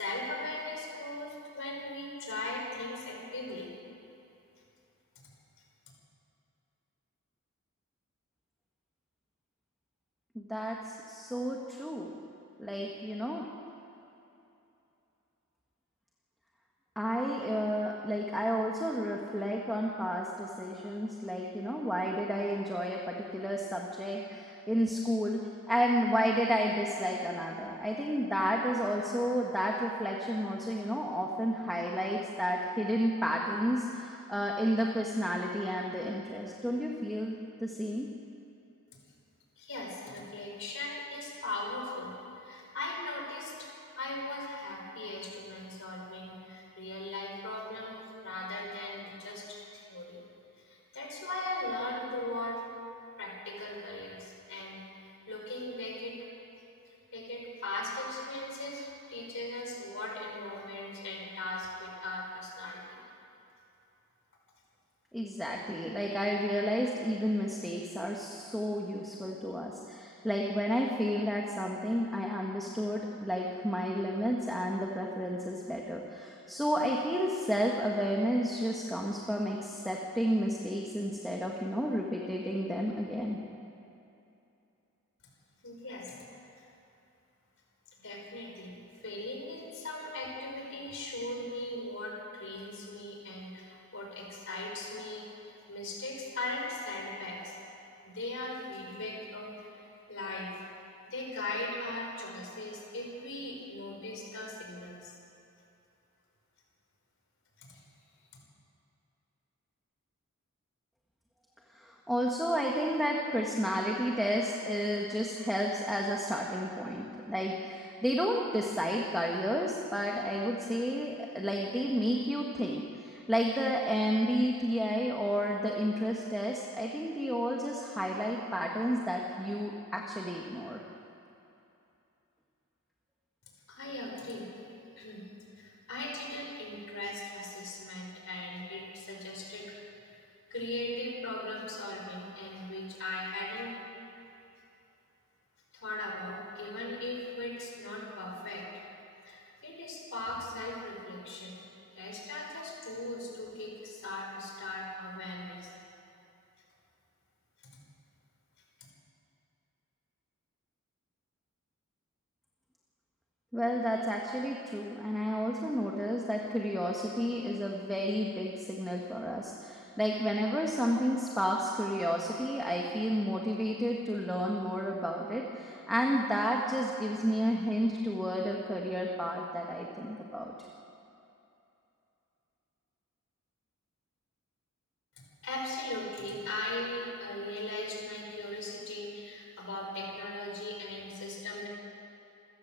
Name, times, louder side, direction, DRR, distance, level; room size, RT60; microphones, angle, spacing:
voice 1, 0.0-3.7 39.6-42.1 42.4-50.2 50.6-52.6 53.2-56.2 56.9-63.0 85.6-86.1 86.6-86.7 88.0-88.8 89.0-97.5 98.0-100.5 101.1-105.2 107.6-107.8 133.7-135.2 135.6-139.7 140.1-140.2 140.5-143.7 145.7-148.6 149.2-151.5 151.9-155.7 185.4-191.7, left 2 dB, 65° left, -1 dB, 5.6 m, -39 dB
voice 2, 10.3-12.1 12.6-13.4 16.9-25.4 25.7-38.1 65.1-83.4 111.8-130.8 163.5-180.5, equal, ahead, -2 dB, 1.7 m, -31 dB
28.5 x 15.5 x 7.6 m, 2.8 s
head